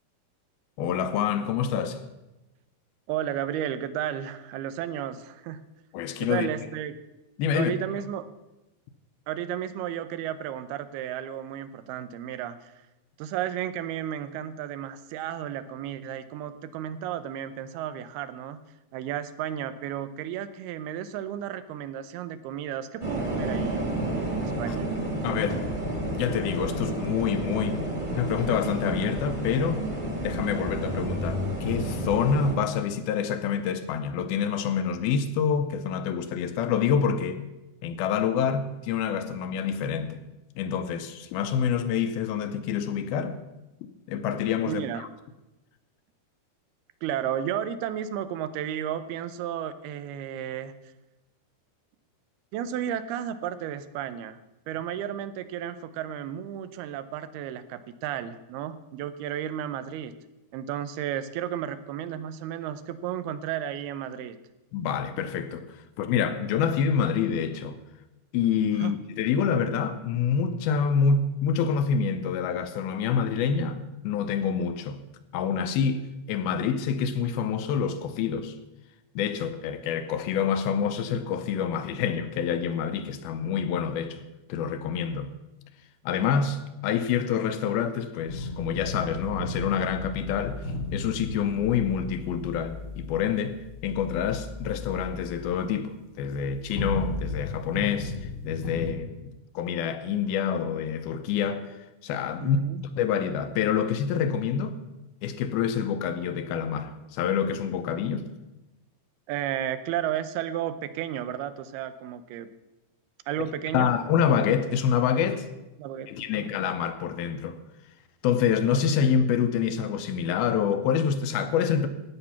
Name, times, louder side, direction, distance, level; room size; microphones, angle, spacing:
voice 1, 0.8-2.0 5.9-6.5 7.4-7.7 24.7-24.8 25.2-25.7 26.1-27.8 28.1-29.8 30.2-37.4 37.8-40.2 40.6-43.4 43.8-45.1 64.7-67.8 68.3-75.0 75.3-78.6 79.2-84.2 84.5-85.3 86.0-90.6 90.9-93.6 93.8-98.1 98.4-101.8 102.0-102.6 103.0-104.8 105.2-108.3 113.7-115.5 116.1-117.6 118.2-121.9, left 7 dB, 80° left, 2.5 m, -27 dB
voice 2, 3.1-5.6 6.2-7.0 7.5-8.3 9.3-12.7 13.2-18.6 18.9-23.9 24.3-25.0 44.6-45.1 47.0-50.7 52.5-54.4 54.7-60.1 60.5-64.4 68.8-68.9 102.4-102.8 109.3-112.5 113.3-113.9 115.8-116.1 116.3-116.5, right 10 dB, 80° right, 2.6 m, -33 dB
sound 1, 23.0-32.5, right 1 dB, 15° right, 1.0 m, -30 dB
sound 2, 88.3-95.7 96.4-98.9, left 2 dB, 40° left, 1.6 m, -36 dB
13.5 x 9.0 x 5.7 m
omnidirectional pair, 4.5 m